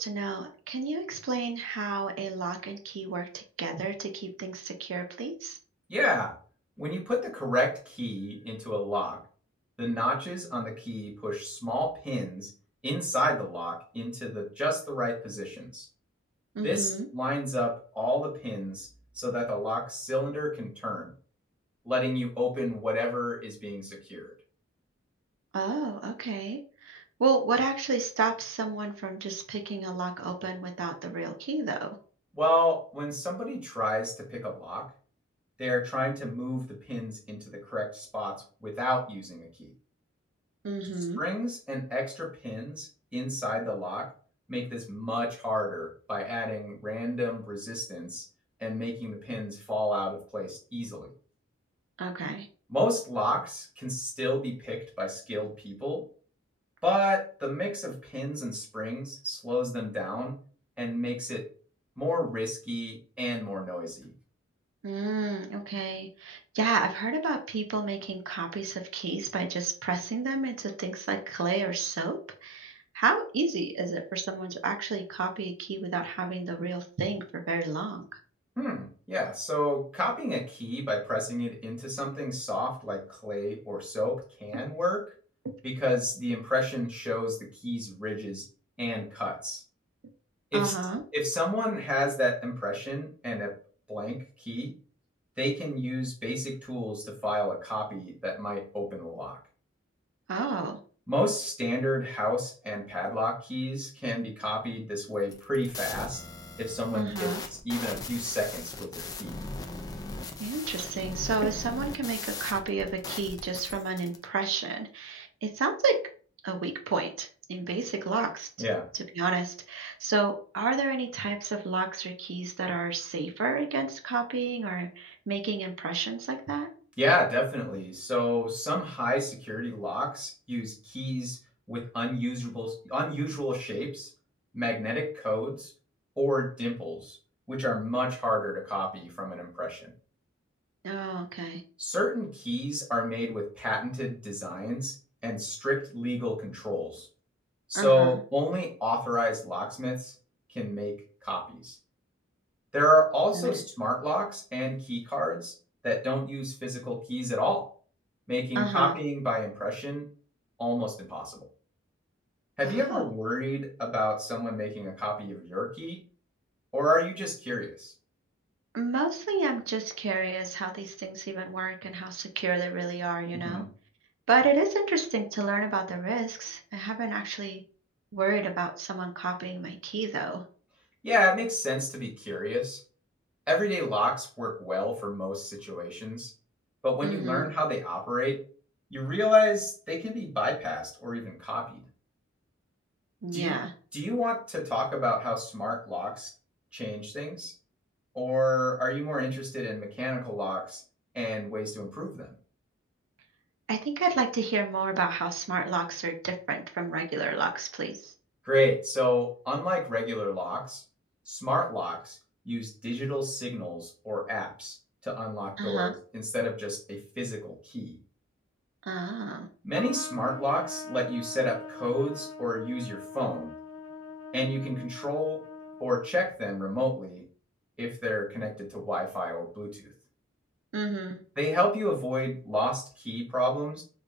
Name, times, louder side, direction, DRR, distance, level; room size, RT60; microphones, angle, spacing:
voice 1, 0.0-5.6 16.5-17.1 25.5-31.9 40.6-41.2 52.0-52.5 64.8-78.0 90.5-91.0 100.3-100.8 106.9-107.4 110.4-116.0 116.4-118.5 118.9-126.7 140.8-141.6 147.7-148.2 153.3-153.5 158.5-159.0 162.6-163.1 168.7-173.6 174.3-177.6 178.1-180.4 187.0-187.5 193.2-193.7 203.7-208.1 215.6-215.9 218.8-219.5 230.7-231.2, right 4 dB, 75° right, 6 dB, 0.4 m, -30 dB
voice 2, 5.9-6.3 6.8-9.2 9.8-12.5 12.8-15.8 16.6-18.9 19.1-21.1 21.8-24.3 32.3-34.9 35.6-39.7 41.2-42.9 43.1-44.1 44.5-48.2 48.6-51.1 52.7-56.0 56.8-60.4 60.8-61.4 62.0-64.1 78.6-85.0 85.6-88.4 88.8-89.6 90.5-90.7 91.1-93.5 93.9-94.7 95.4-99.4 101.1-106.2 106.6-107.3 107.6-109.4 118.6-118.9 127.0-131.4 131.7-134.1 134.5-135.7 136.2-137.2 137.5-139.9 141.8-144.9 145.2-147.1 147.7-150.1 150.5-150.9 151.2-151.8 152.7-155.5 155.8-157.7 158.3-160.0 160.6-161.4 162.6-166.0 166.7-167.9 173.3-173.7 181.0-182.8 183.5-186.3 186.8-188.4 188.9-191.8 193.3-193.6 193.9-196.3 196.7-197.5 198.1-200.8 201.1-202.3 208.4-210.8 211.3-212.2 212.4-214.7 215.0-218.0 219.6-223.5 224.3-225.4 225.8-227.2 227.8-229.9 231.4-233.8, left 1 dB, 5° right, -3 dB, 1.2 m, -30 dB
sound 1, 105.2-114.2, left 3 dB, 20° left, 0.3 m, -39 dB
Trumpet, 219.7-226.3, left 4 dB, 85° left, 0.5 m, -43 dB
5.0 x 2.3 x 2.4 m, 0.41 s
head